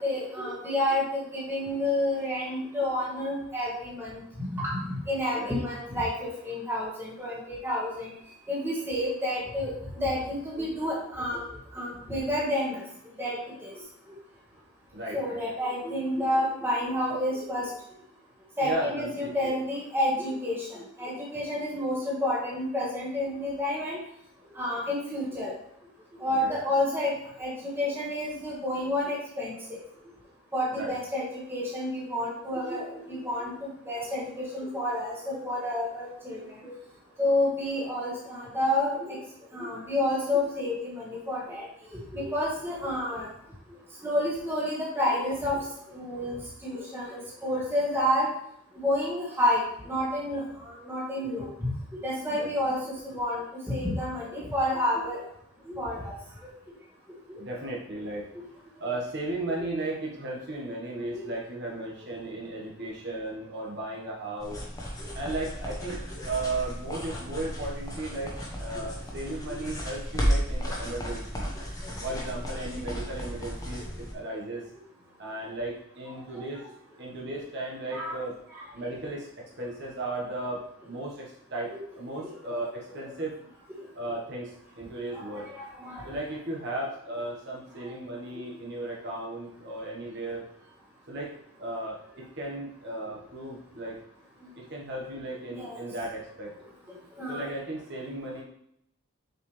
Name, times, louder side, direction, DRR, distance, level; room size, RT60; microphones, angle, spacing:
voice 1, 0.0-6.1 6.4-8.1 8.5-11.4 11.7-12.8 13.2-13.7 15.1-17.7 18.6-24.0 24.6-25.5 26.2-27.1 27.4-29.8 30.5-36.7 37.2-39.2 39.5-41.6 41.9-43.3 44.0-45.6 45.9-46.4 46.6-48.3 48.8-50.4 50.7-51.7 52.0-55.2 55.7-56.1 59.5-59.6 61.1-61.3 68.7-68.8 72.7-72.8 77.9-78.2 81.7-81.8 85.5-86.0 88.3-88.5 95.5-95.7 97.2-97.4, left 1 dB, 10° right, -6 dB, 1.6 m, -29 dB
voice 2, 14.9-15.4 17.1-17.2 18.6-19.5 26.4-26.6 30.7-31.0 52.3-52.5 57.4-58.3 58.8-64.6 65.1-66.0 66.2-68.3 68.6-71.5 72.0-74.6 75.2-76.6 77.0-78.3 78.7-79.3 79.6-83.4 83.9-85.5 86.0-90.5 91.1-91.3 91.6-92.0 92.3-94.0 94.6-96.5 97.3-98.4, right 2 dB, 55° right, -3 dB, 1.3 m, -35 dB
sound 1, 64.4-74.1, equal, 15° left, 1.1 m, -33 dB
6.5 x 4.8 x 3.3 m, 0.73 s
head